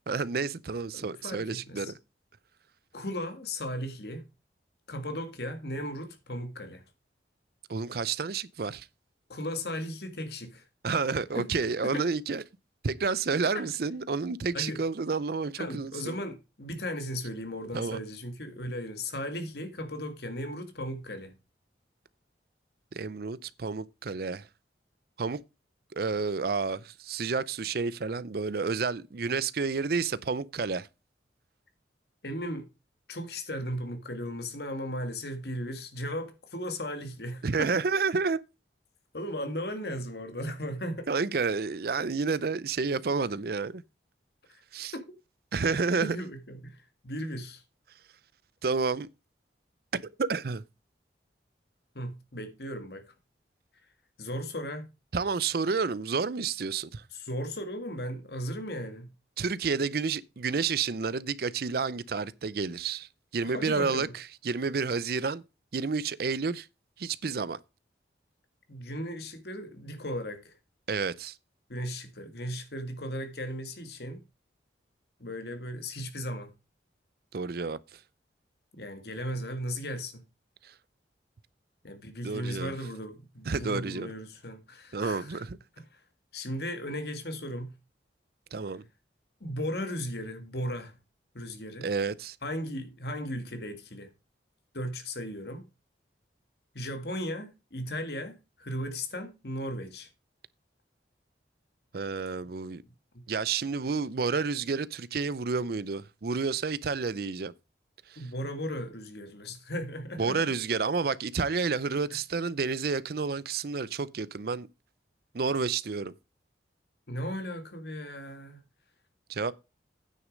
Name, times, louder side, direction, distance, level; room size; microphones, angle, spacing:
voice 1, 0.1-2.0 7.7-8.9 10.8-12.4 12.8-16.2 17.7-18.0 22.9-24.5 25.2-25.4 25.9-30.9 37.4-38.4 41.1-43.8 44.7-44.9 45.5-46.2 48.6-49.1 49.9-50.6 55.1-57.0 59.4-65.4 65.7-66.7 67.0-67.6 70.9-71.4 77.3-77.8 80.6-80.7 82.2-82.7 83.5-84.1 84.9-85.6 88.5-88.8 91.8-92.4 101.9-102.8 103.3-107.5 108.1-108.2 110.2-114.7 115.3-116.1 119.3-119.5, right 4 dB, 55° right, 0.5 m, -30 dB
voice 2, 0.9-1.9 2.9-4.3 4.9-6.8 9.3-10.6 11.4-11.5 11.8-12.0 13.5-13.7 14.5-14.8 15.6-21.3 32.2-32.7 33.1-37.7 39.1-41.1 44.9-45.0 46.0-47.6 52.0-53.0 54.2-54.9 57.1-59.1 63.4-64.1 68.7-70.5 71.7-74.2 75.2-76.5 78.7-80.2 81.8-85.4 85.8-85.9 86.3-87.7 89.4-90.9 91.3-91.9 92.4-94.1 94.7-95.6 96.7-100.1 108.2-110.4 112.1-112.2 117.1-118.6, equal, 60° left, 1.9 m, -36 dB
9.4 x 6.4 x 5.1 m
head